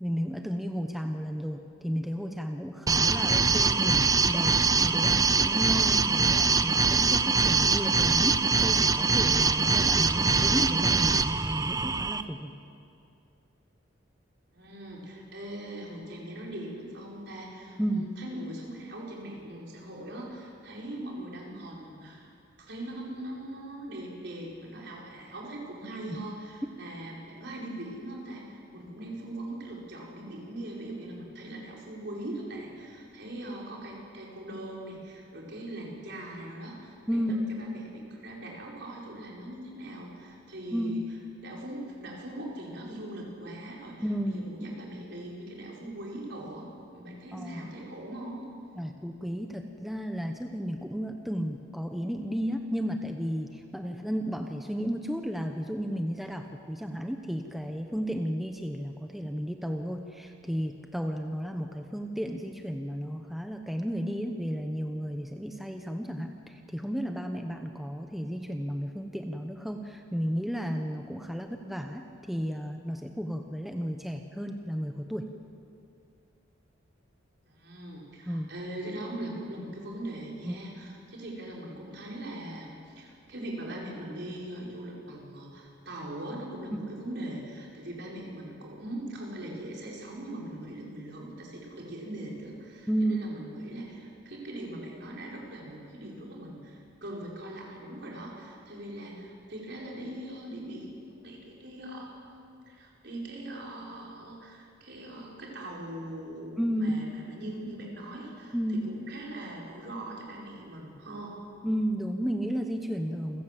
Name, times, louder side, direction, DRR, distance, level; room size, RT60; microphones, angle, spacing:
voice 1, 0.0-12.5 17.8-18.1 26.1-26.4 37.1-37.4 40.7-40.9 44.0-44.5 47.3-47.6 48.8-75.3 78.3-78.5 80.5-80.6 86.7-86.8 92.9-93.2 106.6-106.9 108.5-108.9 111.6-113.4, equal, ahead, 4 dB, 0.9 m, -33 dB
sound 1, 2.9-12.2, right 4 dB, 20° right, 0.6 m, -23 dB
voice 2, 14.5-22.3 22.6-41.0 41.4-48.4 77.4-102.2 102.7-111.4, right 1 dB, 60° right, -2 dB, 5.1 m, -41 dB
28.5 x 16.0 x 7.6 m, 2.5 s
head